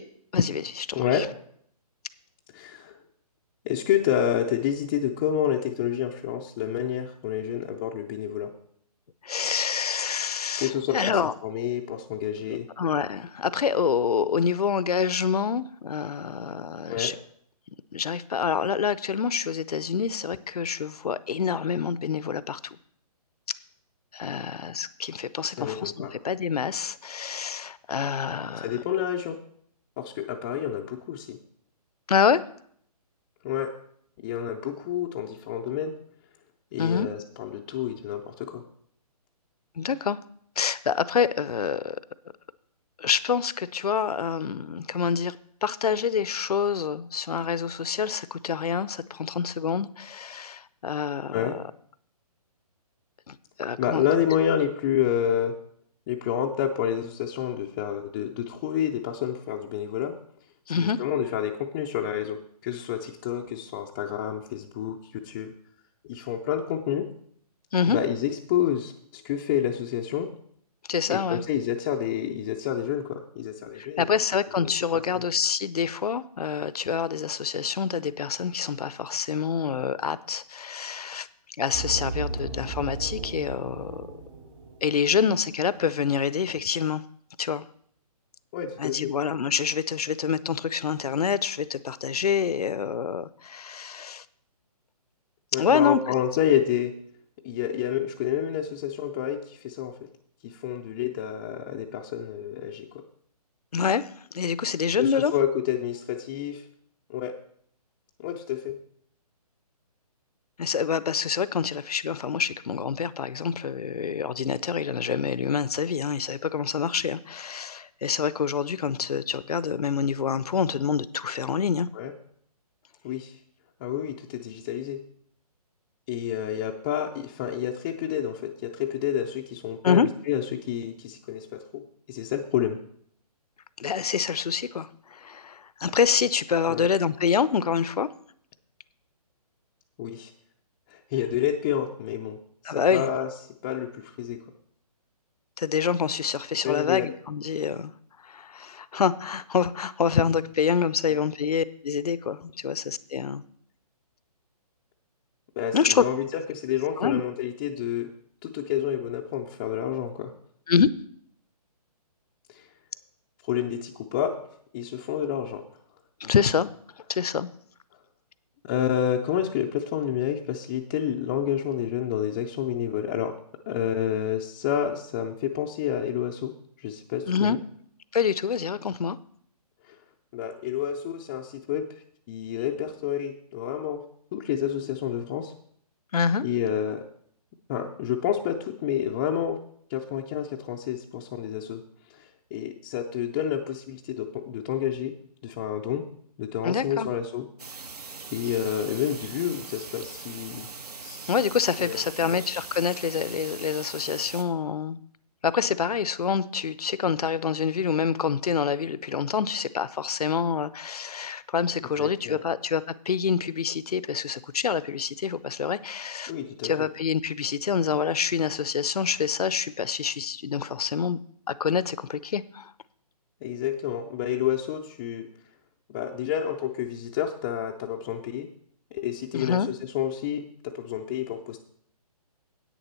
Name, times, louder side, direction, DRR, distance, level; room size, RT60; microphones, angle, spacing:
voice 1, 0.3-1.3 9.2-11.3 12.5-17.1 17.9-22.8 24.1-28.8 32.1-32.4 36.8-37.1 39.8-40.2 40.6-42.0 43.0-51.6 53.3-54.0 60.7-61.0 67.7-68.0 70.9-71.4 73.7-81.3 81.6-84.1 84.8-87.0 87.4-87.6 88.8-94.2 95.5-96.0 103.7-105.3 110.6-121.9 129.8-130.1 133.8-138.1 142.6-143.1 145.6-147.9 148.2-153.4 155.7-156.0 157.0-157.2 160.7-160.9 166.2-166.7 167.1-167.5 177.3-177.6 178.1-179.2 186.1-186.4 196.6-197.1 201.3-205.0 205.4-216.3 216.6-221.2 221.5-222.7 229.3-229.7, left 7 dB, 70° left, 18 dB, 0.6 m, -26 dB
voice 2, 0.9-1.3 2.5-2.9 3.6-8.5 10.6-12.7 16.9-17.1 24.3-24.4 25.6-26.1 28.6-29.4 30.0-31.4 33.4-33.7 34.2-35.9 36.7-38.6 51.3-51.6 53.8-55.5 56.1-60.2 60.8-65.5 66.0-67.1 67.9-70.3 71.1-74.0 74.9-75.2 88.5-89.1 95.5-96.9 97.4-100.1 100.4-103.0 105.0-106.6 107.1-107.4 108.2-108.8 121.9-122.1 123.0-123.3 123.8-125.0 126.1-132.8 136.7-136.9 140.0-140.3 140.9-142.4 142.7-143.3 143.6-144.4 146.6-147.1 151.1-151.2 155.6-158.1 158.4-160.3 162.5-162.6 163.4-164.4 164.7-165.6 168.7-173.3 173.7-176.5 176.8-177.6 180.3-181.8 182.3-184.0 184.3-185.5 186.4-187.0 187.7-189.6 189.9-191.8 192.1-195.1 195.4-196.0 196.4-197.5 198.3-200.7 201.0-201.2 201.8-202.4 212.0-212.4 216.3-216.9 223.4-225.3 225.9-228.5 228.9-231.6, left 10 dB, 15° left, -1 dB, 0.4 m, -29 dB
sound 1, 81.7-85.2, right 4 dB, 50° right, 3.1 m, -35 dB
sound 2, 197.6-204.4, right 4 dB, 70° right, 1.3 m, -41 dB
10.0 x 8.7 x 4.3 m, 0.63 s
figure-of-eight pair, 140°, 20 cm